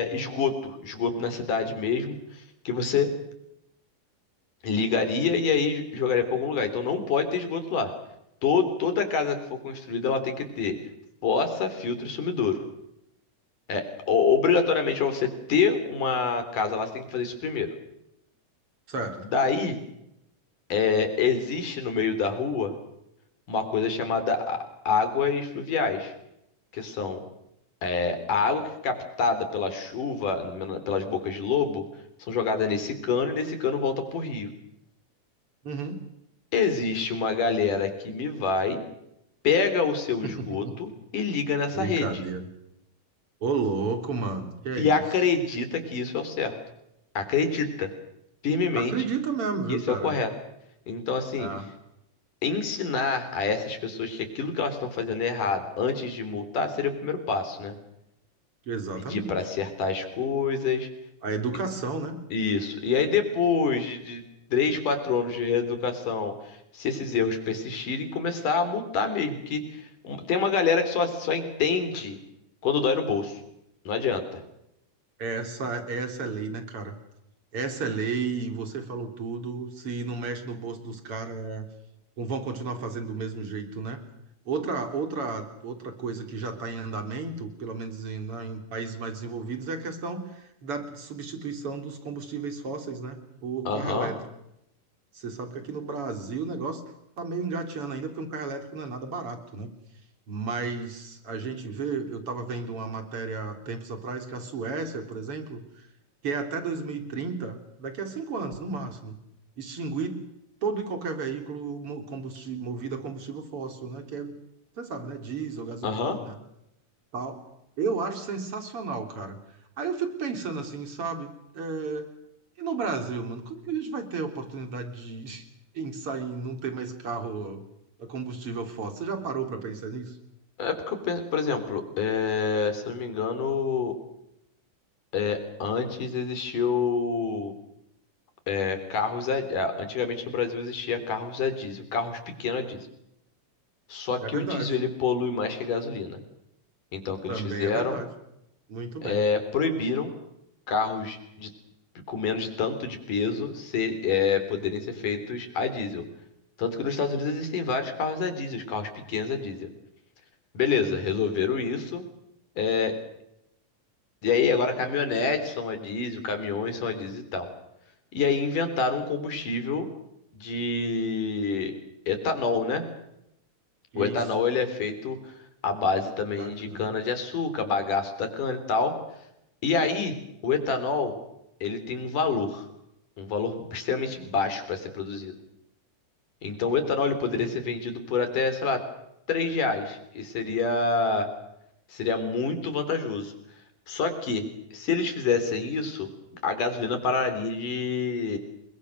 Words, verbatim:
esgoto, esgoto na cidade mesmo, que você ligaria e aí jogaria para algum lugar. Então não pode ter esgoto lá. Todo, toda casa que for construída, ela tem que ter fossa, filtro e sumidouro. É, obrigatoriamente, para você ter uma casa lá, você tem que fazer isso primeiro. Certo. Daí, é, existe no meio da rua uma coisa chamada águas fluviais, que são é, a água que é captada pela chuva, pelas bocas de lobo, são jogadas nesse cano e nesse cano volta para o rio. Uhum. Existe uma galera que me vai, pega o seu esgoto e liga nessa rede. Ô louco, mano. Que e isso? Acredita que isso é o certo. Acredita. Firmemente. Acredita mesmo. Que isso cara. É o correto. Então, assim, ah. ensinar a essas pessoas que aquilo que elas estão fazendo é errado antes de multar seria o primeiro passo, né? Exatamente. Pedir para acertar as coisas. A educação, né? Isso. E aí depois de três, quatro anos de reeducação, se esses erros persistirem, começar a multar mesmo. Que tem uma galera que só, só entende quando dói no bolso. Não adianta. Essa, essa é lei, né, cara? Essa é lei e você falou tudo. Se não mexe no bolso dos caras, vão continuar fazendo do mesmo jeito, né? Outra, outra, outra coisa que já está em andamento, pelo menos em, em países mais desenvolvidos, é a questão da substituição dos combustíveis fósseis, né? O carro elétrico. Você sabe que aqui no Brasil o negócio está meio engateando ainda, porque um carro elétrico não é nada barato, né? Mas a gente vê, eu estava vendo uma matéria há tempos atrás, que a Suécia, por exemplo, quer até dois mil e trinta, daqui a cinco anos no máximo, extinguir todo e qualquer veículo movido a combustível fóssil, né? Que é, você sabe, né? Diesel, gasolina, uhum. né? Tal. Eu acho sensacional, cara. Aí eu fico pensando assim, sabe? É... E no Brasil, mano, quando que a gente vai ter a oportunidade de pensar em não ter mais carro a combustível fóssil? Você já parou para pensar nisso? É porque eu penso, por exemplo, é, se não me engano, é, antes existiu é, carros a, antigamente no Brasil existia carros a diesel, carros pequenos a diesel. Só que é o diesel ele polui mais que a gasolina. Então o que eles Também fizeram é Muito bem. é, proibiram carros de, com menos de tanto de peso ser, é, poderem ser feitos a diesel. Tanto que nos Estados Unidos existem vários carros a diesel, os carros pequenos a diesel. Beleza, resolveram isso. É... E aí agora caminhonetes são a diesel, caminhões são a diesel e tal. E aí inventaram um combustível de etanol, né? O Isso. etanol ele é feito à base também de cana-de-açúcar, bagaço da cana e tal. E aí o etanol ele tem um valor, um valor extremamente baixo para ser produzido. Então o etanol ele poderia ser vendido por até, sei lá, três reais. E seria, seria muito vantajoso. Só que, se eles fizessem isso, a gasolina pararia de,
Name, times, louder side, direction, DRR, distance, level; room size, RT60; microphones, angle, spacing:
voice 1, 0.0-3.1 4.6-7.9 8.4-10.8 11.2-12.6 13.7-17.7 19.3-19.8 20.7-22.7 23.5-24.6 24.9-26.1 26.7-27.3 27.8-31.8 32.2-34.5 36.5-38.8 39.4-42.1 44.8-46.6 47.2-47.9 48.4-48.9 49.7-50.3 50.9-51.5 52.4-57.8 59.1-60.9 62.3-64.2 64.5-72.2 72.6-73.4 73.9-74.4 93.7-94.1 115.8-116.2 130.6-134.0 135.1-137.6 138.5-142.9 143.9-146.2 146.9-148.0 149.0-150.1 150.7-151.5 152.1-156.0 156.6-159.7 160.6-162.0 162.6-163.0 164.2-167.5 168.1-169.9 170.4-171.7 172.1-172.9 174.0-175.3 175.6-178.9 179.6-180.2 180.4-181.2 181.6-182.7 183.2-185.3 186.4-188.8 189.3-191.3 191.9-193.3 193.9-194.5 194.7-196.1 196.4-198.4, left 5 dB, 80° left, 8 dB, 5.1 m, -27 dB
voice 2, 18.9-19.2 35.6-36.0 40.2-40.7 41.7-42.4 43.4-45.0 48.7-50.1 51.4-51.7 58.7-59.4 61.2-62.1 75.2-77.0 77.5-81.7 82.2-84.0 84.5-94.2 95.1-96.8 97.2-99.7 100.3-105.9 106.2-109.2 109.6-110.2 110.6-114.4 114.8-116.4 117.1-117.4 117.8-119.4 119.8-122.1 122.6-125.4 125.7-127.6 128.0-130.2 144.2-144.7 147.3-148.1 148.7-149.2 160.8-161.1 173.9-174.3 176.3-177.0 187.3-187.6, right 4 dB, 45° right, 6 dB, 4.3 m, -33 dB
28.5 x 22.5 x 6.6 m, 0.81 s
omnidirectional pair, 3.6 m